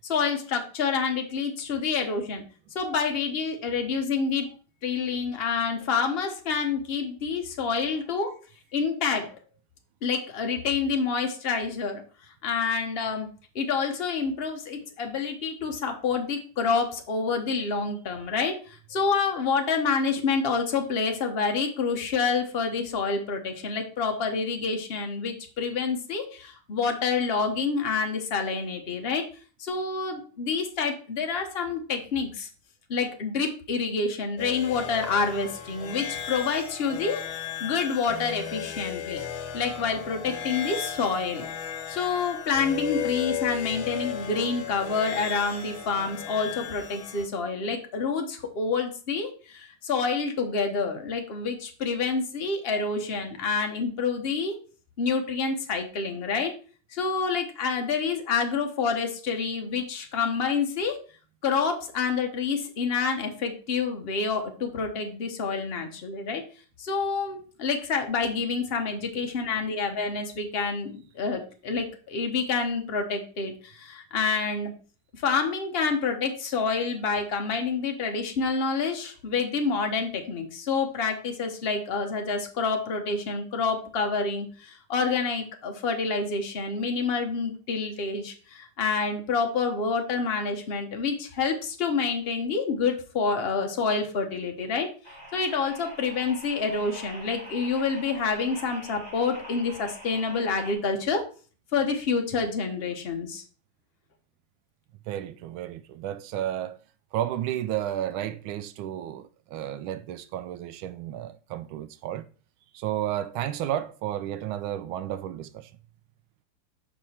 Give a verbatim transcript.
soil structure and it leads to the erosion. So by redu- reducing the tilling, and farmers can keep the soil to intact, like uh, retain the moisturizer, and um, it also improves its ability to support the crops over the long term, right? So uh, water management also plays a very crucial for the soil protection, like proper irrigation which prevents the water logging and the salinity, right? So these type, there are some techniques like drip irrigation, rainwater harvesting, which provides you the good water efficiently, like while protecting the soil. So planting trees and maintaining green cover around the farms also protects the soil, like roots holds the soil together, like which prevents the erosion and improve the nutrient cycling, right? So like uh, there is agroforestry which combines the crops and the trees in an effective way o- to protect the soil naturally, right? So like sa- by giving some education and the awareness, we can uh, like eh, we can protect it. And farming can protect soil by combining the traditional knowledge with the modern techniques. So practices like uh, such as crop rotation, crop covering, organic fertilization, minimal tillage, and proper water management, which helps to maintain the good for uh, soil fertility, right? So it also prevents the erosion, like you will be having some support in the sustainable agriculture for the future generations. Very true, very true. That's uh, probably the right place to uh, let this conversation uh, come to its halt. So, uh, thanks a lot for yet another wonderful discussion.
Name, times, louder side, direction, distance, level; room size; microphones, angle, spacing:
voice 1, 0.0-2.4 2.7-4.5 4.8-8.3 8.7-9.4 10.0-12.0 12.4-13.3 13.5-29.2 29.6-32.5 32.9-39.2 39.5-41.4 41.9-54.6 55.0-56.5 56.9-61.0 61.4-66.4 66.8-74.7 75.1-94.9 95.3-101.2 101.7-103.4, left 5 dB, 45° left, 0.8 m, -28 dB
sound 1, 34.4-47.3, left 8 dB, 75° left, 1.5 m, -35 dB
sound 2, 95.0-100.7, equal, 30° right, 3.6 m, -44 dB
voice 2, 105.1-106.8 107.1-112.3 112.7-115.7, right 11 dB, 85° right, 1.4 m, -32 dB
6.0 x 4.8 x 4.2 m
omnidirectional pair, 2.2 m